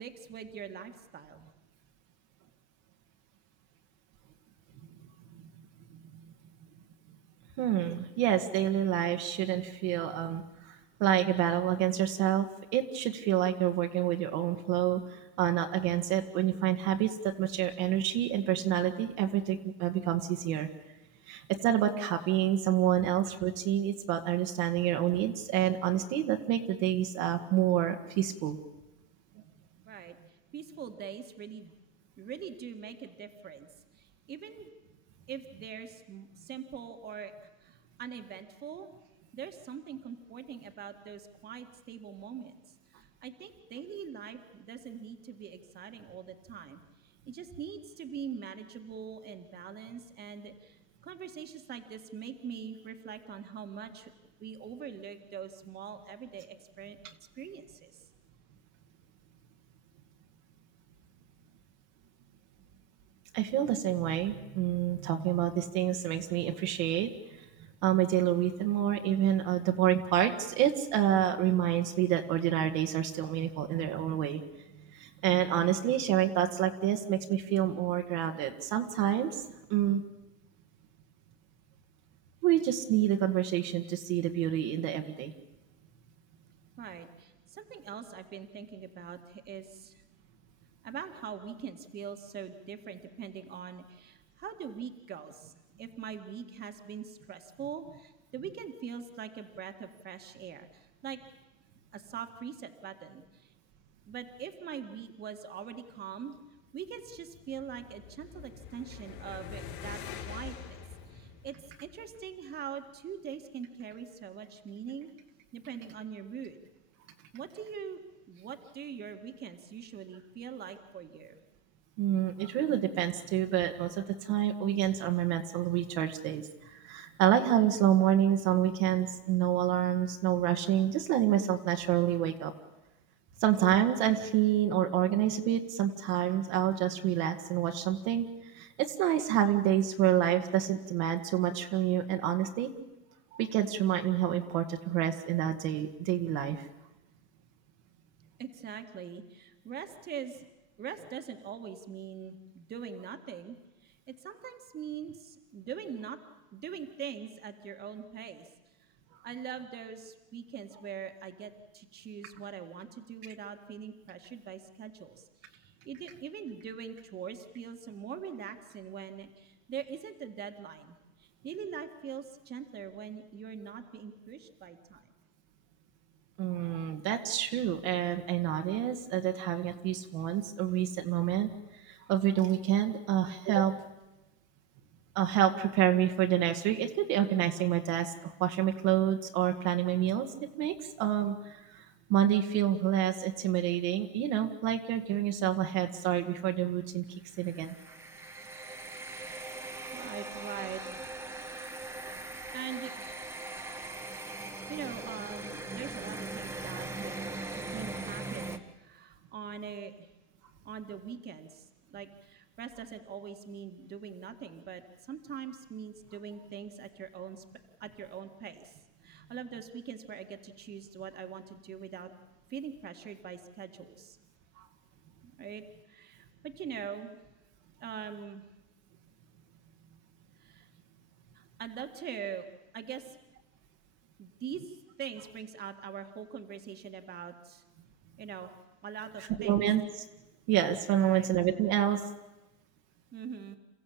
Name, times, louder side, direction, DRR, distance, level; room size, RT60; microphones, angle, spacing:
voice 1, 0.0-1.4 29.9-30.2 30.5-31.7 32.2-33.7 34.0-34.7 35.3-37.3 37.6-38.9 39.3-42.5 42.9-54.1 54.4-57.0 57.4-58.0 86.8-90.0 90.8-101.2 101.9-103.5 104.1-106.3 106.7-110.0 110.3-110.8 111.1-111.6 111.8-115.1 115.5-116.6 117.3-118.0 118.3-121.4 148.4-150.5 150.8-153.6 153.8-156.2 156.5-158.5 159.2-175.0 199.9-201.0 201.5-201.8 202.5-203.5 204.7-207.1 207.7-210.1 210.6-214.8 215.1-217.4 217.8-218.8 219.0-222.1 222.5-224.2 225.2-227.2 227.8-228.4 230.4-230.7 231.3-232.5 232.7-233.2 234.2-237.6 238.2-238.5 238.8-239.6 240.9-241.3 243.1-243.6, right 8 dB, 30° right, 7 dB, 1.9 m, -43 dB
voice 2, 7.6-12.5 12.7-20.7 21.3-28.6 63.3-67.1 67.8-74.4 74.9-79.4 79.7-80.0 82.4-85.3 122.0-132.5 133.4-142.7 143.3-146.7 176.4-181.5 181.7-183.7 185.2-190.3 190.6-191.8 192.1-197.0 197.4-197.7 203.9-204.0 239.4-239.8 240.5-242.0, right 11 dB, 50° right, 5 dB, 1.8 m, -28 dB
sound 1, 106.9-112.4, left 8 dB, 70° left, 4.7 m, -45 dB
sound 2, 197.3-208.6, right 2 dB, 5° right, 1.5 m, -40 dB
28.5 x 15.0 x 8.7 m, 1.1 s
supercardioid pair, 125°, 34 cm